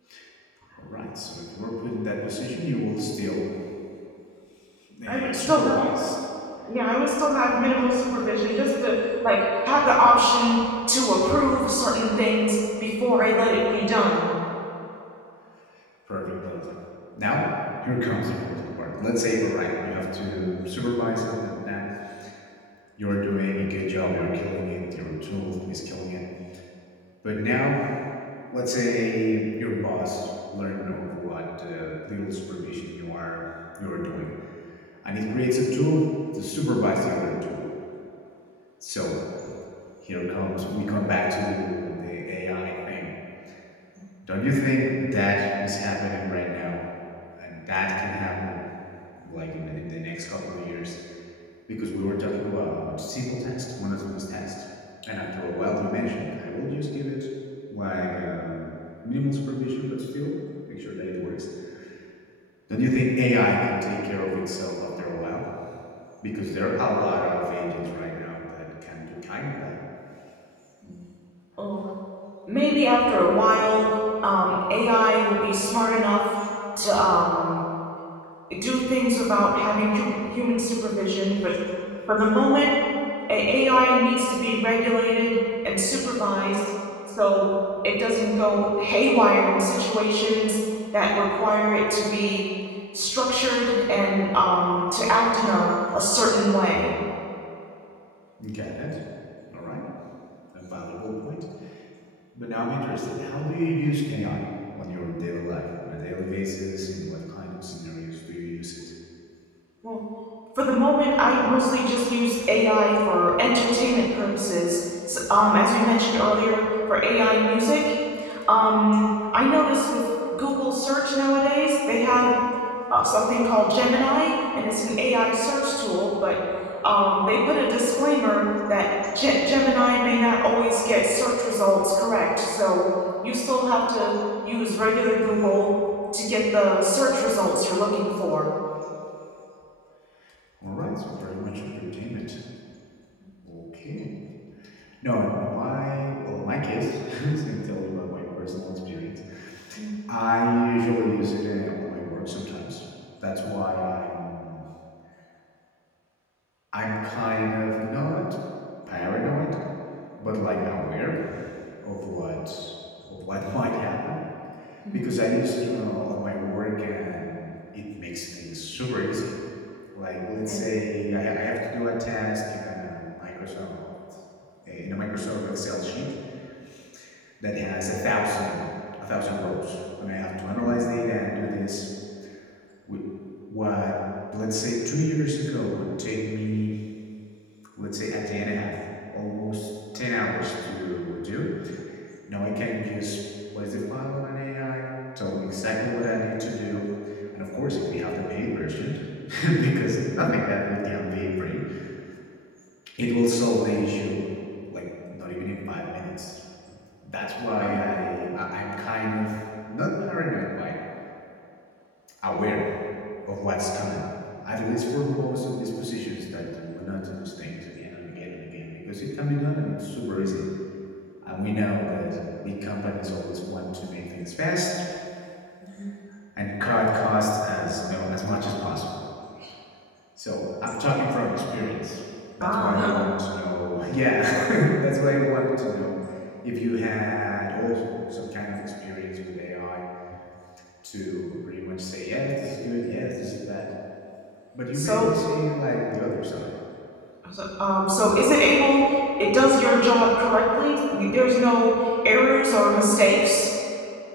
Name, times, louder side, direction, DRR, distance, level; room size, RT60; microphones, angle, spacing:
voice 1, 0.8-3.5 4.9-6.1 15.8-16.8 17.1-17.5 17.8-22.4 23.0-26.2 26.5-26.6 27.2-27.9 28.5-33.4 33.8-34.7 35.0-36.0 36.3-37.7 38.8-39.2 40.0-43.1 43.5-43.6 44.2-46.8 47.4-48.6 49.2-51.2 51.7-54.7 55.0-57.3 57.7-58.7 59.0-60.3 60.7-62.0 62.7-65.4 66.2-69.8 81.0-81.3 98.4-98.9 99.5-99.8 100.5-101.8 102.3-104.5 104.7-108.9 140.2-140.3 140.6-142.4 143.4-144.1 144.6-149.8 150.1-152.8 153.2-154.6 156.7-158.3 158.9-159.5 160.2-161.2 161.8-162.8 163.1-164.2 164.6-169.3 169.9-173.9 174.7-178.7 179.0-181.9 182.2-182.4 182.9-183.0 183.5-184.0 184.3-186.8 187.8-188.8 189.1-189.7 189.9-192.0 192.3-193.2 193.5-194.9 195.2-202.1 203.0-204.2 204.7-206.4 207.0-209.4 209.7-210.8 212.2-212.6 213.3-214.0 214.4-220.4 221.2-225.0 225.8-225.9 226.4-229.1 230.2-232.0 232.4-236.2 236.4-239.8 240.8-243.7 244.5-246.5, left 1 dB, 85° left, -3 dB, 3.5 m, -28 dB
voice 2, 5.1-5.8 6.7-10.6 10.9-14.3 70.8-71.1 71.6-71.9 72.5-74.0 74.2-76.3 76.8-77.6 78.5-81.6 82.1-82.8 83.3-85.4 85.6-86.6 87.1-87.5 87.8-90.6 90.9-92.4 92.9-96.9 109.8-110.0 110.6-114.8 115.1-120.1 120.4-122.4 122.9-126.4 126.8-132.9 133.2-134.1 134.4-135.7 136.1-138.5 149.8-149.9 160.5-160.6 164.8-165.0 170.5-170.6 180.5-180.8 207.6-207.7 225.8-225.9 229.4-229.5 232.4-232.9 244.8-245.1 247.2-253.5, equal, 10° right, -5 dB, 3.5 m, -21 dB
21.0 x 8.9 x 7.4 m, 2.8 s
head